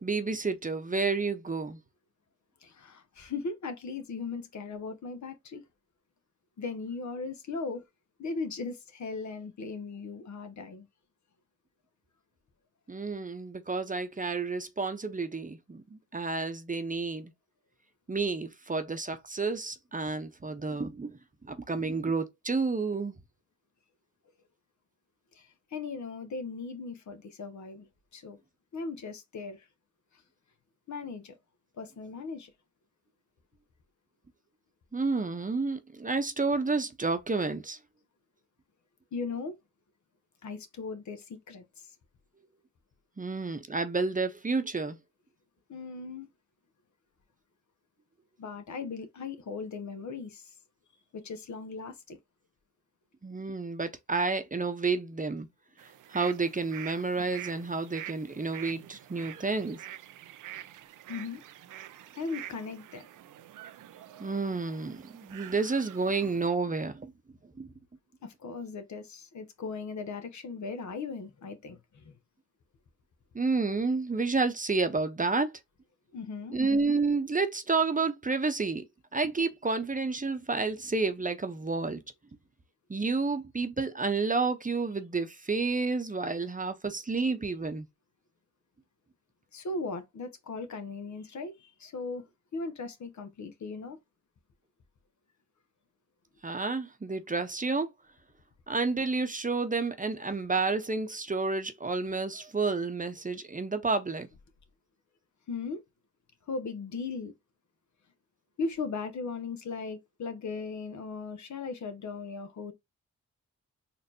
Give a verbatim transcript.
Babysitter, where you go? At least humans care about my battery. When yours is low, they will just hell and blame you are dying. Hmm, because I carry responsibility as they need me for the success and for the upcoming growth too. And you know, they need me for the survival. So I'm just their manager, personal manager. Hmm, I stored this documents. You know, I stored their secrets. Hmm, I built their future. Hmm, but I, be- I hold their memories, which is long lasting. Hmm, but I innovate them, how they can memorize and how they can innovate new things. I will connect them. Hmm, this is going nowhere. Of course, it is. It's going in the direction where I win, I think. Hmm, we shall see about that. Mm-hmm. Mm, let's talk about privacy. I keep confidential files safe like a vault. You people unlock you with their face while half asleep, even. So what? That's called convenience, right? So you can trust me completely, you know? Huh? They trust you? Until you show them an embarrassing storage almost full message in the public. Hmm? Oh, big deal. You show battery warnings like plug in or shall I shut down your whole.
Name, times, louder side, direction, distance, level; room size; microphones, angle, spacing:
voice 1, 0.0-1.8 12.9-17.3 18.1-23.1 34.9-37.8 43.2-45.0 53.2-55.5 56.1-59.8 64.2-67.1 67.6-67.7 73.3-75.5 76.5-82.0 82.9-87.9 96.4-97.9 98.7-104.3, right 4 dB, 25° right, 0.8 m, -30 dB
voice 2, 2.6-5.6 6.6-7.8 8.2-10.9 25.3-28.4 28.7-29.7 30.1-30.2 30.9-31.4 31.8-32.5 39.1-39.6 40.4-41.9 45.7-46.3 48.4-50.5 51.1-52.2 61.1-61.4 62.1-63.1 68.2-72.2 76.1-76.6 89.5-92.2 92.5-94.0 105.5-105.8 106.5-107.3 108.6-112.7, left 4 dB, 60° left, 1.0 m, -38 dB
sound 1, 55.8-66.5, right 12 dB, 75° right, 0.5 m, -46 dB
4.2 x 2.6 x 2.7 m
supercardioid pair, 45°, 32 cm